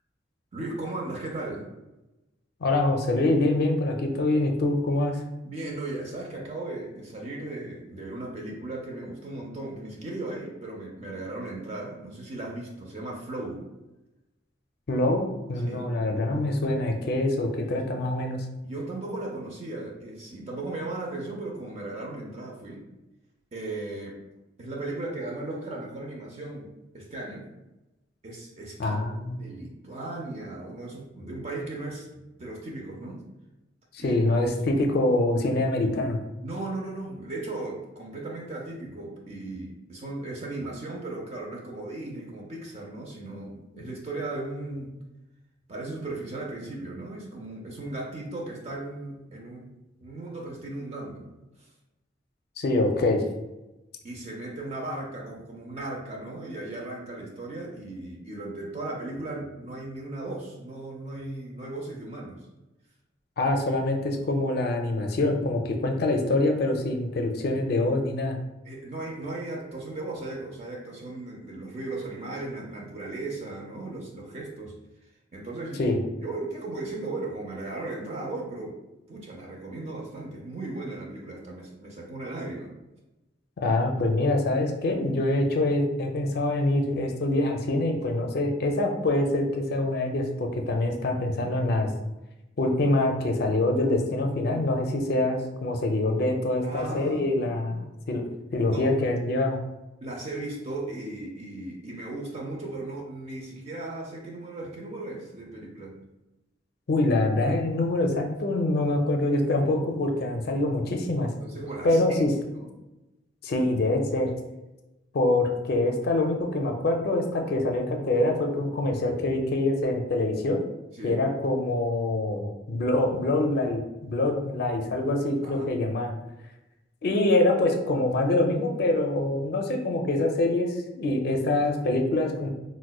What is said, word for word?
Luis, ¿cómo andas? ¿Qué tal? Hola José Luis, bien, bien, por aquí todo bien. ¿Y tú cómo vas? Bien, oye, sabes que acabo de, de salir de, de ver una película que me gustó un montón, que ni siquiera iba a ir, pero me, me regalaron la entrada. No sé si la has visto, se llama Flow. Flow, no, Sí. la verdad no me suena de qué es o qué trata más o menos. Yo tampoco la conocía, es- y tampoco me llamaba la atención, pero como me regalaron la entrada fui. Eh, es la película que ganó el Oscar a Mejor Animación este año. Es, es creo, Ah, de Lituania, uno de esos, de un país que no es de los típicos, ¿no? sí, no es típico cine americano. No, no, no, no. De hecho, completamente atípico. Y son, es animación, pero claro, no es como Disney, como Pixar, ¿no? Sino es la historia de un... Parece superficial al principio, ¿no? Es como un, es un gatito que está en un, en un, un mundo que se está inundando. Sí, ok. Y se mete a una barca, como, como un arca, ¿no? Y ahí arranca la historia. Y, y durante toda la película no hay ni una voz, no, no hay, no hay voces de humanos. Ah, solamente es como la animación, como que cuenta la historia, pero sin interrupciones de voz ni nada. eh, no hay, no hay actuación de voz, hay, o sea, hay actuación de, de los ruidos de los animales, la naturaleza, ¿no? Los, los gestos. Entonces, Sí, yo ahorita como diciendo, bueno, como me regalaron la entrada hoy, pero pucha, la recomiendo bastante. Es muy buena la película, hasta me, me sacó una lágrima. ah, pues mira, ¿sabes qué? Yo de hecho he, he pensado en ir estos días a cine y pues no sé, esa puede ser que sea una de ellas porque también estaba pensando en las últimas que salió del Destino Final. No sé si seas como seguidor de toda esta serie y Ah, la sil- trilogía no, que han llevado. las he visto y, y, y me gusta mucho, pero no, ni siquiera sé qué número es. ¿Qué número es de película? Uy, la verdad, el número exacto no me acuerdo yo tampoco porque han salido muchísimas, No sé, como las pero sí, cinco, ¿no? sí, deben ser. Porque esta, lo único que me acuerdo, esta que salió en cartelera fue por un comercial que vi que ellos en televisión, que Sí. era como Blood, Bloodlight, Bloodlights, algo así creo que Ajá. llamaba. Y era pues como más de lo mismo, pero no sé, como que esas series y estas películas como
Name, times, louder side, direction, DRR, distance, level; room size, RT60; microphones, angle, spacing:
voice 1, 0.5-1.7 5.4-13.7 15.6-15.9 18.6-22.8 23.5-24.2 24.6-27.5 28.2-29.0 29.4-32.1 32.4-33.2 34.0-34.2 36.4-45.0 45.7-49.7 50.0-51.3 51.6-51.7 54.0-62.4 63.5-63.6 68.6-74.8 75.3-78.8 79.1-82.7 96.6-97.9 98.7-98.9 100.0-106.0 111.4-112.7 120.9-121.2 125.4-125.7, right 2 dB, 35° right, -2 dB, 0.5 m, -36 dB
voice 2, 2.6-5.2 14.9-18.4 28.8-29.4 33.9-36.2 52.6-53.2 63.4-68.3 75.8-76.0 83.6-91.9 92.6-98.2 98.5-99.6 106.9-111.3 111.8-112.3 113.4-114.3 115.1-120.6 121.0-126.1 127.0-132.5, left 2 dB, 55° left, 3 dB, 0.4 m, -25 dB
4.7 x 2.1 x 2.3 m, 1.0 s
head